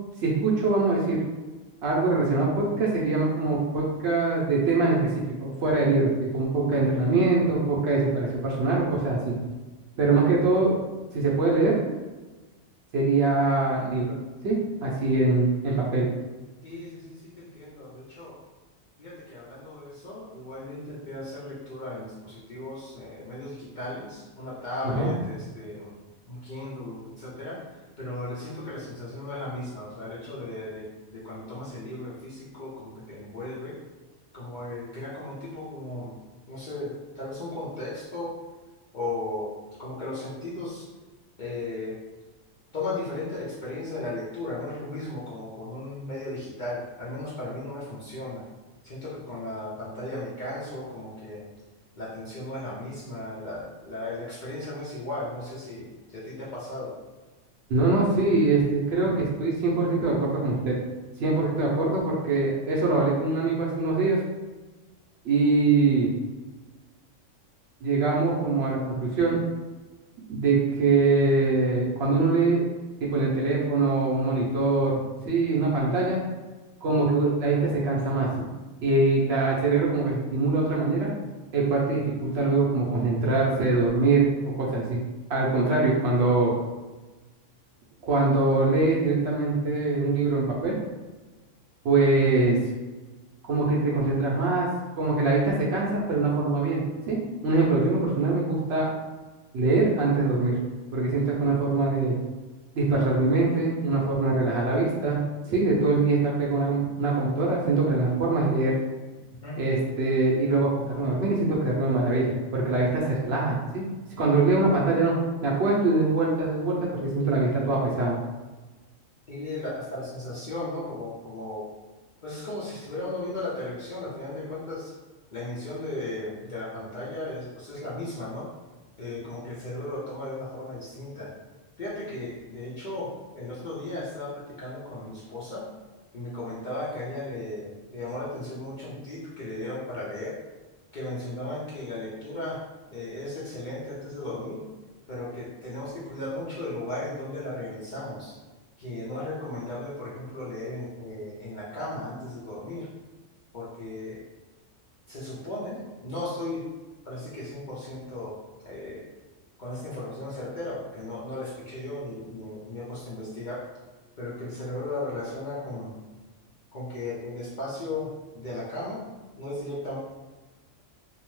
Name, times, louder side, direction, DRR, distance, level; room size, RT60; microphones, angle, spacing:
voice 1, 0.2-1.2 1.8-5.1 5.4-9.4 10.0-10.8 11.1-11.8 12.9-14.1 14.4-16.1 24.8-25.1 57.7-60.7 61.2-64.2 65.2-66.1 67.8-69.4 70.3-72.6 73.0-75.0 75.3-76.2 76.8-78.3 78.8-81.1 81.5-84.3 84.6-85.0 85.3-86.5 88.1-90.8 91.8-92.6 93.5-94.7 95.0-98.9 99.5-100.6 100.9-102.2 102.8-108.7 109.6-113.8 114.2-115.2 115.4-118.2, right 3 dB, 65° right, -4 dB, 0.7 m, -23 dB
voice 2, 16.6-18.4 19.0-25.9 26.3-27.6 28.0-33.8 34.3-36.1 36.5-38.4 38.9-39.5 39.8-40.8 41.4-42.0 42.7-48.4 48.8-51.4 52.0-57.0 109.4-109.6 119.3-121.7 122.2-124.9 125.3-128.5 129.0-131.3 131.8-135.7 136.1-140.4 140.9-142.6 142.9-144.6 145.1-148.3 148.8-152.9 153.5-154.2 155.1-156.6 157.0-158.3 158.6-159.0 159.6-163.7 164.2-165.9 166.7-169.0 169.4-170.0, left 2 dB, 50° left, -8 dB, 0.6 m, -36 dB
2.7 x 2.0 x 3.0 m, 1.2 s
omnidirectional pair, 1.3 m